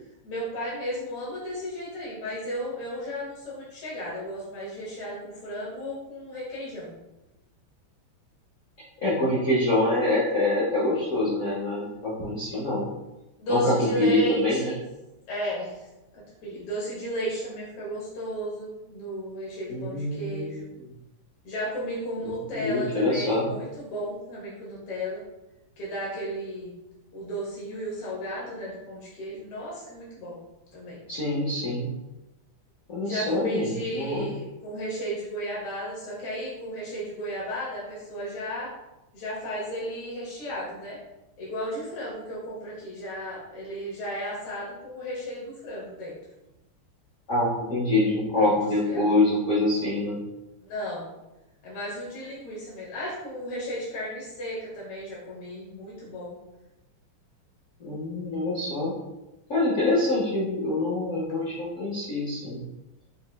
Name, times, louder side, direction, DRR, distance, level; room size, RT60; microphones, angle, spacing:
voice 1, 0.2-7.0 13.4-14.8 15.3-15.9 16.1-20.7 21.4-25.2 25.8-26.7 27.1-30.4 30.7-31.0 33.0-38.7 39.1-41.0 41.4-46.1 48.4-48.6 48.8-49.1 50.6-51.1 51.6-56.3, equal, 80° left, -6 dB, 2.0 m, -34 dB
voice 2, 9.0-12.9 13.5-14.7 19.7-20.5 22.5-23.5 31.1-31.9 32.9-34.3 47.3-50.2 57.8-58.9 59.5-62.6, left 2 dB, 65° left, -5 dB, 0.7 m, -25 dB
5.2 x 3.3 x 2.2 m, 0.97 s
omnidirectional pair, 2.4 m